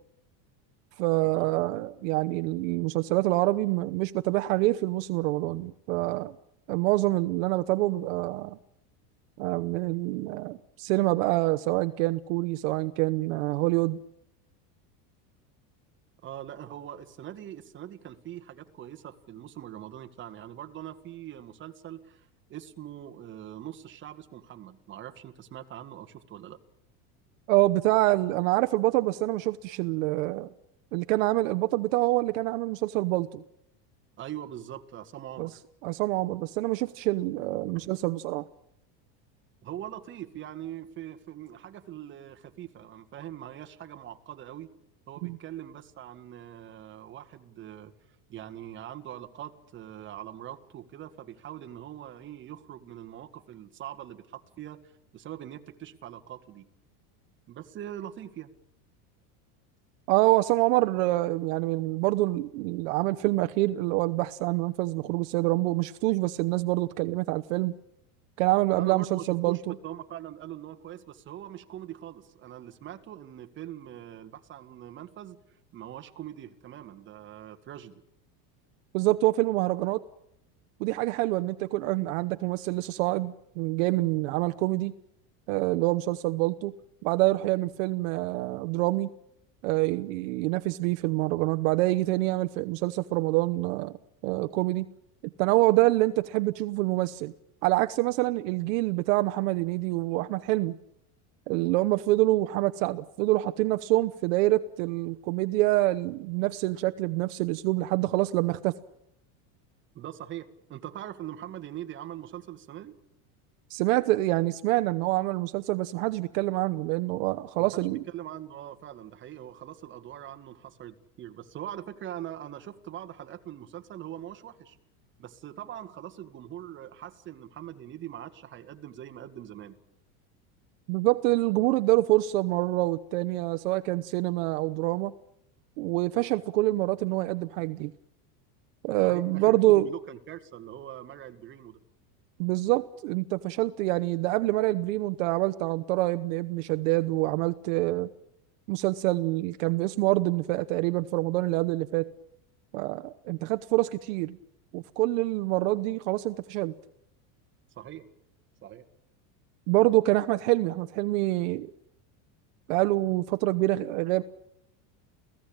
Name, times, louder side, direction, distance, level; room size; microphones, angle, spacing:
voice 1, 1.0-6.3 6.7-8.6 9.4-14.0 27.5-30.5 30.9-33.4 35.4-35.5 35.8-38.5 45.2-45.4 60.1-67.7 68.4-69.7 78.9-80.0 80.8-84.9 85.5-86.7 87.0-89.1 89.6-93.9 94.2-94.9 95.4-97.3 97.6-100.8 101.5-108.7 113.7-118.0 130.9-135.1 135.8-137.9 138.8-139.9 142.4-148.1 148.7-152.1 152.7-154.4 154.7-156.7 159.7-161.7 162.7-164.2, right 19 dB, 60° right, 0.9 m, -26 dB
voice 2, 16.2-26.6 34.2-35.6 39.6-44.7 45.1-47.9 48.3-54.8 55.1-56.6 57.5-58.5 68.7-75.4 75.7-78.0 109.9-112.9 117.6-124.8 125.2-129.7 139.0-141.8 157.8-158.1 158.6-158.8, right 11 dB, 25° right, 1.7 m, -42 dB
29.0 x 17.0 x 8.9 m
supercardioid pair, 170°, 45 cm